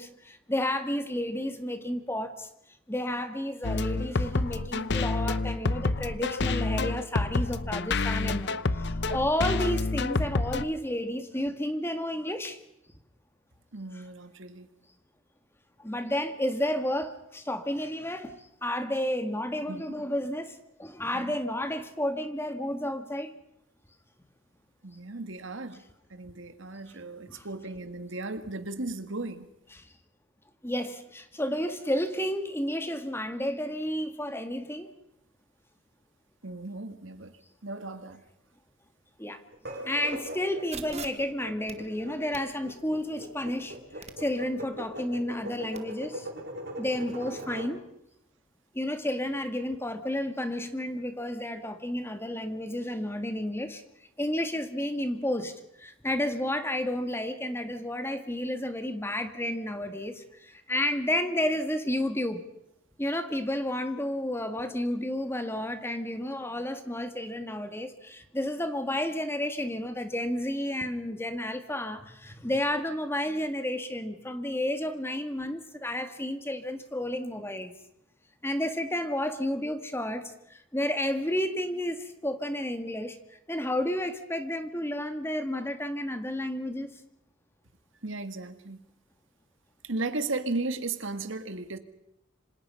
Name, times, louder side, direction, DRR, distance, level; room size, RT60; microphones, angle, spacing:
voice 1, 0.0-2.5 2.9-12.6 15.8-23.3 27.3-27.5 29.7-29.8 30.6-34.9 39.2-39.4 39.8-46.3 46.8-47.8 48.7-53.8 54.2-55.5 55.8-62.4 63.0-77.7 78.4-86.9, left 1 dB, 10° left, 8 dB, 1.9 m, -31 dB
sound 1, 3.6-10.6, left 3 dB, 55° left, 0.9 m, -28 dB
voice 2, 13.7-14.7 19.7-19.8 21.1-21.4 24.8-25.8 26.1-29.5 36.4-37.3 37.6-38.2 88.0-88.8 89.8-91.8, right 2 dB, 65° right, 9 dB, 2.0 m, -35 dB
sound 2, 39.5-47.7, equal, 50° right, 5.7 m, -40 dB
sound 3, 40.7-45.8, right 5 dB, 30° right, 1.7 m, -48 dB
27.0 x 26.5 x 5.7 m, 0.81 s
head